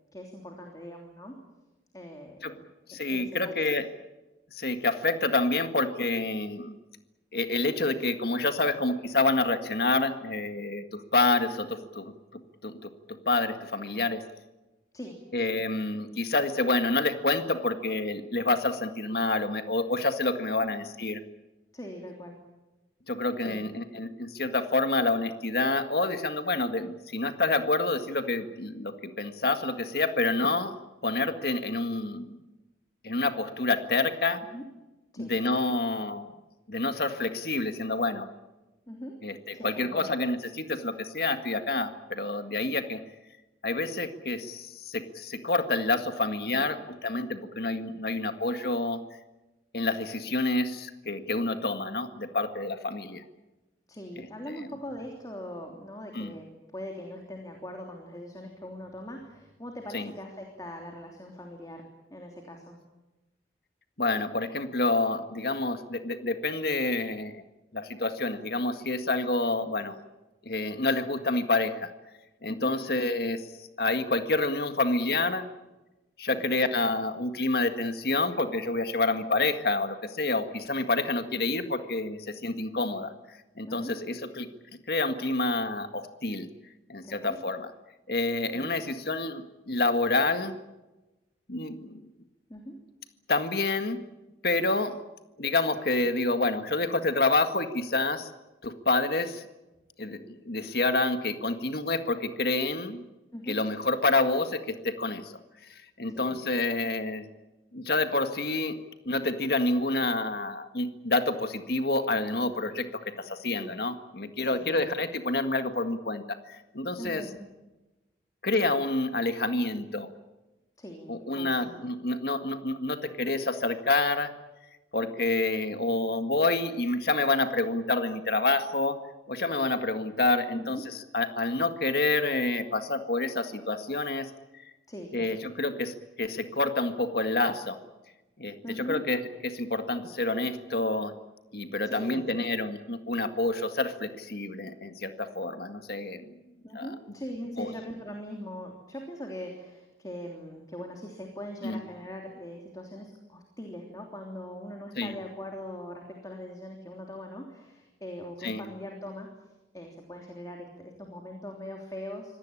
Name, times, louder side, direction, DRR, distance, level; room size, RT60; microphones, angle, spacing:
voice 1, 0.1-1.4 1.9-2.7 3.1-3.7 14.9-15.2 20.6-20.7 21.7-22.4 23.4-23.6 34.4-34.6 35.1-35.3 38.9-39.2 39.5-40.1 46.5-46.6 53.9-62.8 72.5-72.8 76.3-76.5 83.7-83.9 87.0-87.4 88.5-88.7 92.5-92.8 103.3-103.6 106.1-106.4 114.4-114.9 117.0-117.5 120.8-121.8 130.5-130.8 134.9-135.4 138.6-139.1 141.8-142.4 146.6-159.3 159.7-162.4, equal, 20° left, 2 dB, 3.2 m, -41 dB
voice 2, 2.9-3.9 4.5-6.7 7.3-14.2 15.3-21.2 23.1-30.7 31.0-32.3 33.0-34.4 35.2-36.4 36.7-38.3 39.2-43.0 43.6-46.8 47.0-49.0 49.7-53.2 56.1-56.3 59.9-60.1 64.0-67.4 67.7-70.0 70.5-71.9 72.4-73.4 73.8-75.5 76.2-83.1 83.6-84.5 84.9-86.5 86.9-87.7 88.1-90.6 91.5-92.0 93.3-94.0 94.4-95.0 95.4-98.3 98.6-99.4 100.0-103.0 103.5-105.3 106.0-107.3 107.7-108.8 109.1-117.2 118.4-120.1 121.1-124.3 124.9-129.0 129.3-130.8 131.1-134.3 135.1-137.8 138.4-138.6 138.9-141.1 141.5-146.3 146.8-146.9 147.6-147.7 151.6-151.8 155.0-155.1 158.4-158.7, left 2 dB, 60° left, 9 dB, 1.8 m, -28 dB
25.5 x 18.0 x 9.9 m, 1.1 s
head